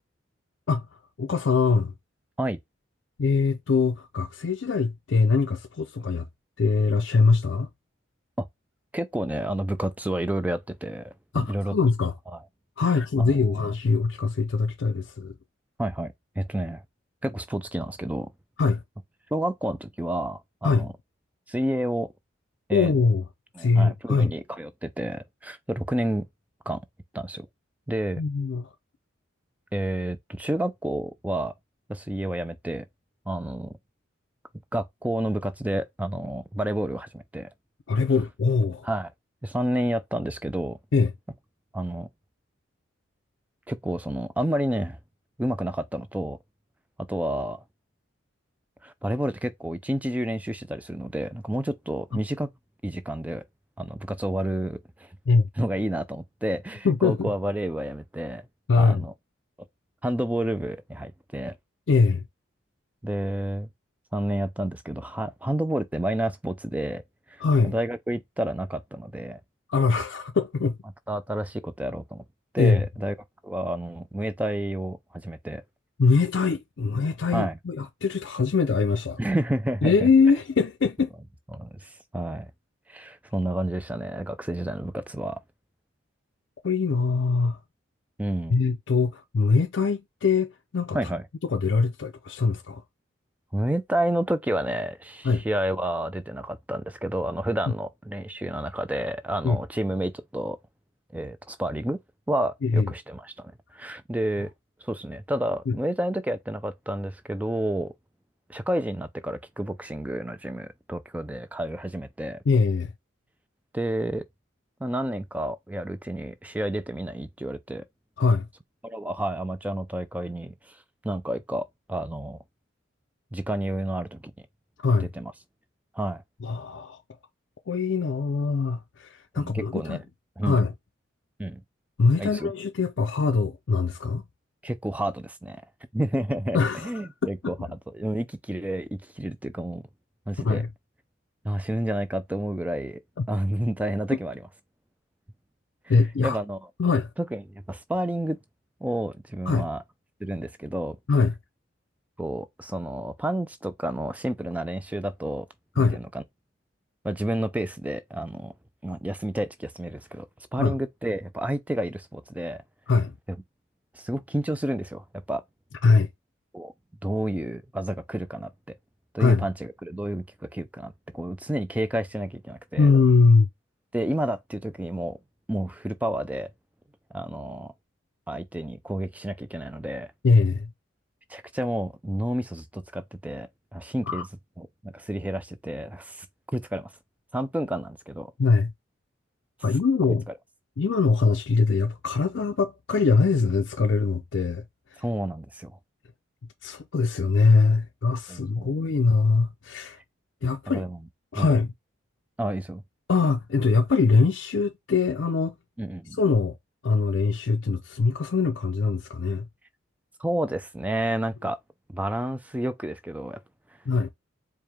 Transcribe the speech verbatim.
あ、岡さん、はい。えーと、学生時代って何かスポーツとかやってらっしゃいました？あ、結構ね、あの部活はいろいろやってて、いあ、ろいろ、そうなんですか。はい。はい、ちょっとぜひおあの、話をお聞かせいただきたいです。はいはい。えっとね、結構スポーツ好きなんですけど、はい、小学校の時は、あはい。の、水泳を、えおー、ーね、はい、ぜプーはい。ルに通ってて、ろくねんかん行ったんですよ。で、うん、えっと、中学校は水泳はやめて、あの、学校の部活で、あの、バレーボールを始めて、バレーボール、おー、はい。で、さんねんやったんですけど、ええ、あの、結構その、あんまりね、上手くなかったのと、あとは、バレーボールって結構一日中練習してたりするので、なんかもうちょっとあ、短い時間で、あの、部活終わるええ、のがいいなと思って、高校はバレー部はやめて、はあの、ハンドボール部に入って、い、ええ、で、さんねんやったんですけど、は、ハンドボールってマイナースポーツで、はい、大学行ったらなかったので、あらら、また新しいことやろうと思っええ、て、大学は、あの、ムエタイを始めて、ムエタイ、ムエタイはい。やってる人初めて会いました。ええ そうなんです。はい。そんな感じでしたね、学生時代の部活は。これいいなぁ。うん。えっと、ムエタイって、なんか大はいはい。会とか出られてたりとかしたんですか？ムエタイの時はね、はい。試合は出てなかったんですけど、あの、普段の練習の中で、あの、えチームメイトと、えっと、スパーリングはえ、ええ、よくしてましたね。で、そうですね。ただ、ムエタイの時はやってなかったんですけど、社会人になってからキックボクシングのジム、東京で通い始めて、ええ、で、まあ何年かやるうちに試合出てみないって言われて、はい。そこからは、はい、アマチュアの大会に何回か、あの、時間に余裕のある時にはい。出てます。はわあ、かっこいいなぁ。なんい。かムエタイ、結構ね、うはい。ん、うん。ムエタイのはい、する。練習ってやっぱハードなんですか？結構ハードですね。結構ハード。でも息切れ、息切れるっていうかもう、マジで、はい。あ、死ぬんじゃないかって思うぐらい、あの、大変な時もあります。え、いや、やっぱあの、はい。特にやっぱスパーリングを自分はい。はするんですけど、はい。こう、その、パンチとかのシンプルな練習だと、なはい。んていうのかな。まあ、自分のペースで、あの、まあ、休みたいとき休めるんですけど、スパーはい。リングってやっぱ相手がいるスポーツで、はい。ですごく緊張するんですよ。やっぱ、はい。こう、どういう技が来るかなって、どういうはい。パンチが来る、どういうキックが来るかなって、こう、常に警戒してなきゃいけなくうーて、ん。で、今だっていう時にもう、もうフルパワーで、あの、相手に攻撃しなきゃいけないので、ええ。めちゃくちゃもう脳みそずっと使ってて、神経ずっとなんかすり減らしてて、すっごい疲れます。さんぷんかんなんですけど、はい。あ、すっ今の、ごい疲れます。今のお話聞いてて、やっぱ体ばっかりじゃないですよね、疲れるのって。そうなんですよ。そうですよね。あ、すそうそう。ごいな。やっぱり、だからもう、うん。はい。あ、いいですよ。あ、えっと、やっぱり練習って、あの、基礎うんうん。の、あの練習っていうのを積み重ねる感じなんですかね。そうですね。なんか、バランスよくですけど、やっぱはい。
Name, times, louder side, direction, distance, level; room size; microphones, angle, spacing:
voice 1, 0.7-1.9 3.2-6.3 6.6-7.7 11.3-12.1 12.8-15.3 18.6-18.8 20.6-20.9 22.7-23.2 23.6-24.3 28.2-28.7 37.9-38.9 40.9-41.1 52.1-52.2 55.3-55.5 56.8-57.3 58.7-59.0 61.9-62.2 67.4-67.7 69.7-70.8 72.6-72.8 76.0-79.2 79.8-81.1 86.6-87.6 88.5-91.1 91.5-92.8 95.2-95.4 99.4-99.6 102.6-102.9 105.7-105.8 112.5-112.9 118.2-118.5 124.8-125.1 126.4-127.0 127.7-130.0 130.4-130.7 132.0-134.2 136.5-136.9 137.4-137.5 140.4-140.7 143.2-143.3 145.9-146.4 146.8-147.1 149.5-149.7 151.1-151.3 155.8-156.0 160.6-160.8 162.9-163.1 165.8-166.1 169.2-169.4 172.8-173.5 180.2-180.7 184.1-184.2 188.4-188.7 189.6-190.2 190.8-194.6 196.6-200.0 200.4-200.8 201.3-201.7 203.1-205.5 206.2-206.6 206.8-209.5 213.9-214.1, left 4 dB, 65° left, 0.4 m, -22 dB
voice 2, 8.9-11.7 12.3-12.4 13.2-13.3 15.8-16.8 17.2-18.3 19.3-20.9 21.5-22.1 22.7-22.9 23.6-26.3 26.7-26.8 27.1-27.5 27.9-28.2 29.7-31.5 31.9-32.8 33.3-33.7 34.7-37.5 38.8-39.1 39.4-40.8 41.7-42.1 43.7-45.0 45.4-46.4 47.1-47.6 48.8-52.5 52.8-53.4 53.8-55.1 55.6-58.4 58.8-59.1 60.0-61.6 63.0-63.7 64.1-67.0 67.3-69.4 71.1-72.2 72.5-73.1 73.4-75.6 77.3-77.5 79.2-79.9 81.5-82.5 82.9-85.4 88.2-88.6 90.9-91.2 93.5-100.6 101.1-102.0 102.3-104.5 104.8-107.9 108.5-112.4 113.7-114.2 114.8-117.8 118.8-122.4 123.3-124.3 125.1-125.3 125.9-126.2 129.4-130.0 130.4-130.6 131.4-131.6 132.2-132.5 134.6-135.6 135.9-137.5 137.9-139.8 140.3-140.6 141.4-143.0 143.3-144.4 146.2-146.6 147.3-148.4 148.8-149.8 150.2-151.0 152.2-155.5 155.8-156.2 157.0-158.5 158.8-160.3 160.5-162.6 163.9-165.4 166.5-166.7 167.0-168.8 169.1-169.5 169.8-170.2 170.5-172.9 173.9-175.2 175.5-176.5 177.1-177.7 178.3-180.1 181.3-184.3 184.6-186.3 186.5-186.9 187.3-188.3 195.0-195.8 198.3-198.7 200.7-201.0 201.3-201.5 202.4-202.8 205.8-206.2 210.2-211.6 211.9-213.4, right 1 dB, 10° right, 0.3 m, -30 dB
4.6 x 2.2 x 3.4 m
head